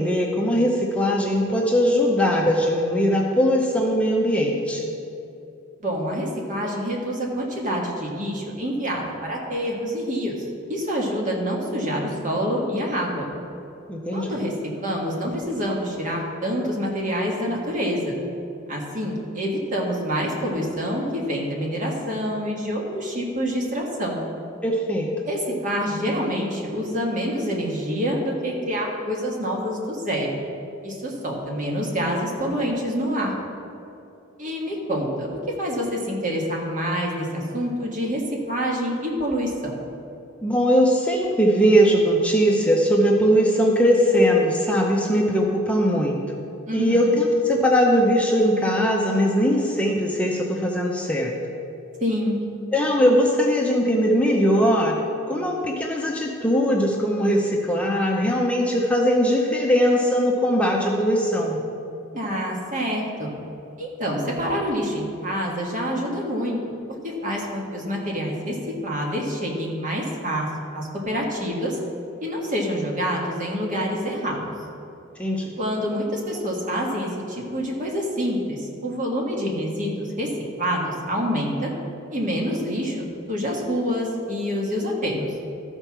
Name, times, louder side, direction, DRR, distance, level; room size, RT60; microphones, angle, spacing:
voice 1, 0.0-4.9 13.9-14.3 24.6-25.1 40.4-46.2 46.7-51.3 52.7-55.0 55.3-61.6 75.2-75.5, equal, 5° left, -2 dB, 0.7 m, -20 dB
voice 2, 5.8-10.3 10.7-13.3 14.1-14.5 14.8-18.1 18.7-24.2 25.3-30.3 30.8-33.3 34.4-39.8 46.7-47.1 52.0-52.4 62.1-63.3 63.8-66.6 67.0-68.5 68.8-70.5 70.7-71.8 72.2-74.4 75.6-80.3 80.6-81.7 82.1-82.9 83.3-85.3, equal, 40° right, -1 dB, 1.7 m, -26 dB
13.0 x 4.5 x 6.0 m, 2.7 s
head